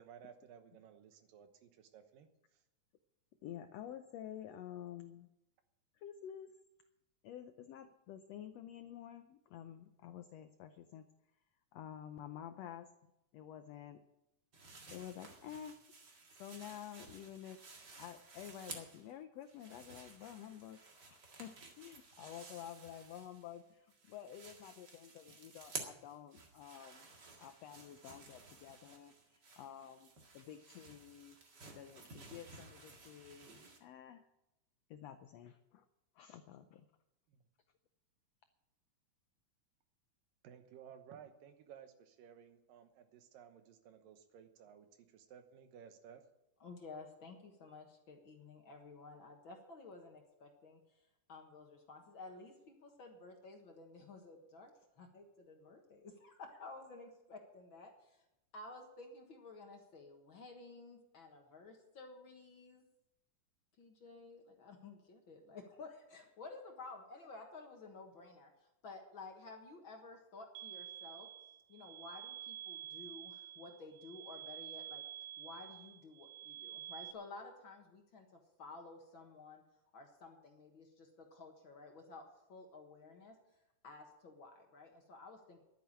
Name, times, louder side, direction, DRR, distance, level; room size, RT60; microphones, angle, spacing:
voice 1, 0.0-2.3 37.3-37.4 40.4-46.2, right 8 dB, 90° right, 8 dB, 2.9 m, -57 dB
voice 2, 3.4-5.3 5.9-6.5 7.2-11.0 11.7-14.0 14.9-15.8 16.4-17.6 18.0-20.8 21.1-27.1 27.4-31.4 31.7-34.3 34.9-35.9 36.1-36.9, left 10 dB, 85° left, 9 dB, 1.4 m, -50 dB
sound 1, 14.5-19.1 19.4-23.6 23.9-33.8, right 3 dB, 35° right, 2.1 m, -54 dB
voice 3, 46.6-58.2 58.5-62.8 63.8-71.3 71.7-75.0 75.4-79.6 79.9-83.4 83.8-85.6, left 3 dB, 50° left, 3 dB, 1.7 m, -53 dB
sound 2, 70.5-77.1, right 11 dB, 70° right, 2.0 m, -49 dB
11.5 x 9.4 x 8.7 m, 0.91 s
omnidirectional pair, 3.8 m